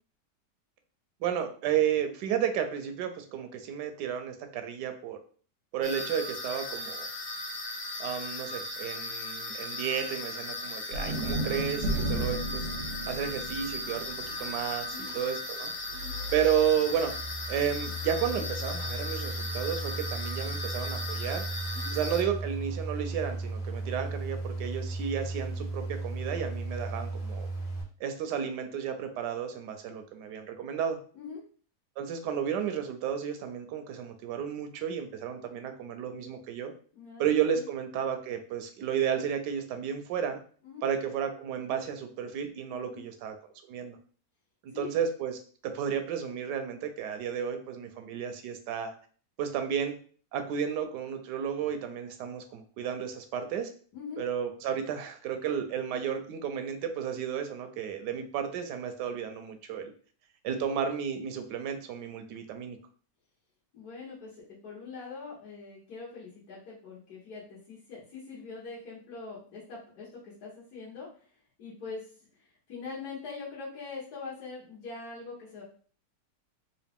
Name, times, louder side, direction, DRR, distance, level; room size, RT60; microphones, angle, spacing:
voice 1, 1.2-5.2 5.7-7.1 8.0-12.7 13.1-15.7 16.3-17.1 17.5-21.4 21.9-27.5 28.0-31.0 32.0-36.7 37.2-40.4 40.8-43.3 43.7-44.0 44.6-48.9 49.4-50.0 50.3-53.7 54.2-59.9 60.4-62.8, right 8 dB, 85° right, 7 dB, 1.2 m, -32 dB
sound 1, 5.8-22.2, left 2 dB, 85° left, 1.6 m, -37 dB
sound 2, 10.9-15.2, right 1 dB, 60° right, 0.8 m, -34 dB
sound 3, 13.8-27.8, right 2 dB, 50° left, 1.8 m, -37 dB
voice 2, 36.9-37.2 37.5-37.8 40.6-40.9 42.8-43.0 44.7-44.9 53.9-54.2 63.7-71.1 71.6-72.1 72.4-75.6, left 4 dB, 65° left, -8 dB, 1.7 m, -43 dB
4.0 x 2.5 x 3.5 m, 0.43 s
omnidirectional pair, 1.8 m